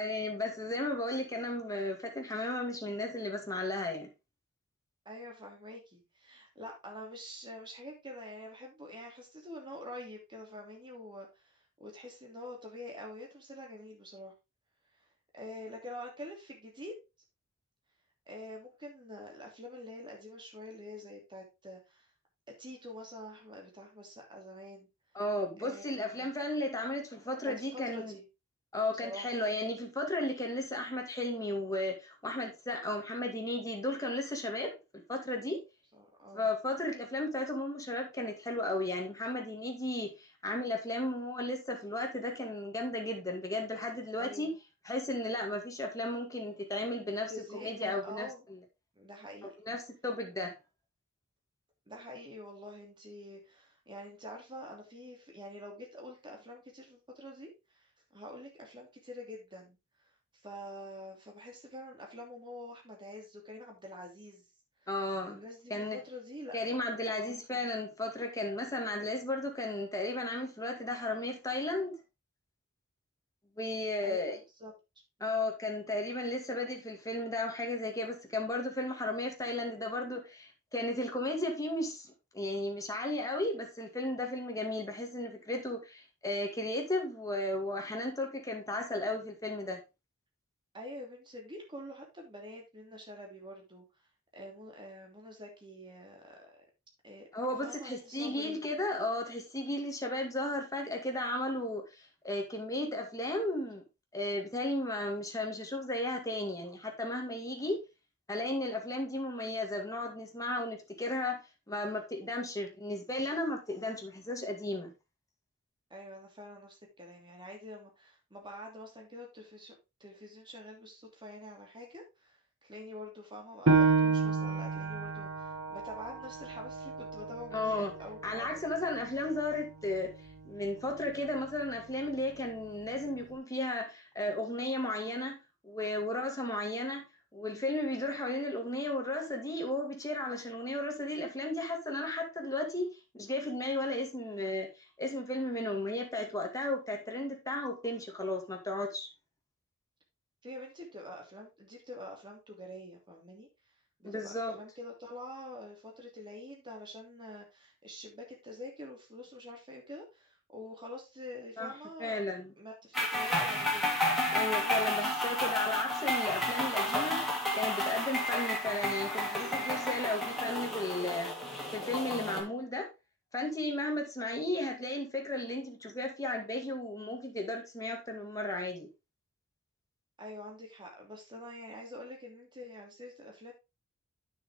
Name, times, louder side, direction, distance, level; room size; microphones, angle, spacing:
voice 1, 0.0-4.1 25.1-28.2 28.7-35.6 36.3-44.6 44.9-48.6 49.4-50.5 64.9-65.4 65.7-66.0 66.5-72.0 73.6-74.4 75.2-82.1 82.3-89.8 97.3-103.8 104.1-107.8 108.3-111.4 111.7-114.9 127.5-127.9 128.2-130.1 130.4-135.4 135.6-137.0 137.3-149.1 154.0-154.5 161.6-161.7 162.0-162.5 164.3-171.3 171.7-172.9 173.3-178.9, left 1 dB, 15° left, 2.2 m, -35 dB
voice 2, 5.0-14.3 15.3-17.0 18.3-22.1 22.6-24.9 25.6-25.8 26.1-26.3 27.4-28.2 28.9-29.4 36.0-36.5 44.2-44.5 47.3-48.4 49.0-49.5 51.9-59.8 60.4-64.4 65.3-66.5 67.0-67.7 74.0-74.2 74.6-74.8 75.2-75.4 90.7-93.8 94.3-96.5 97.0-97.3 97.6-98.6 115.9-128.6 150.4-153.5 154.0-162.3 162.6-163.9 164.6-165.2 180.2-183.5, left 1 dB, 25° right, 2.9 m, -46 dB
Piano, 123.7-128.8 129.3-129.4 130.0-130.5, right 4 dB, 75° right, 1.7 m, -30 dB
sound 1, 162.9-172.4, left 1 dB, ahead, 2.9 m, -32 dB
9.6 x 6.4 x 3.6 m
head